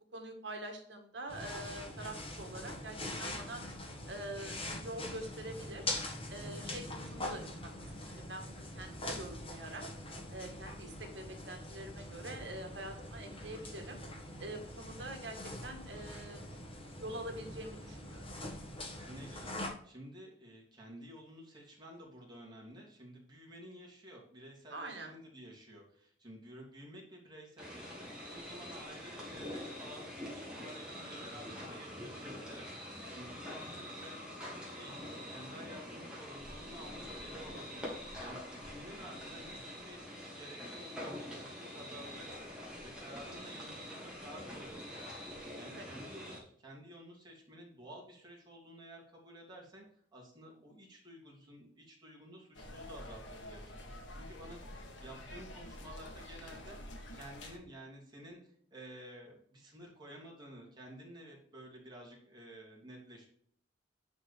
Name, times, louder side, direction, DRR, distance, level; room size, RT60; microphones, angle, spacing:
voice 1, 0.1-3.6 4.1-5.9 6.3-7.7 8.0-9.8 10.3-14.0 14.4-16.4 17.0-18.2 24.7-25.1 45.6-45.9, right 1 dB, 70° right, 4 dB, 1.7 m, -45 dB
sound 1, 1.3-19.7, left 1 dB, 30° left, 1.6 m, -43 dB
voice 2, 6.4-6.8 19.1-19.6 19.8-35.0 35.3-37.9 38.2-42.5 42.8-45.2 45.6-49.9 50.1-53.8 54.1-54.6 55.0-63.3, right 1 dB, 25° right, -3 dB, 2.8 m, -52 dB
sound 2, 27.6-46.4, left 1 dB, 5° right, 2.2 m, -45 dB
sound 3, 52.5-57.6, left 1 dB, 75° left, 1.7 m, -48 dB
9.9 x 4.2 x 3.4 m, 0.65 s
head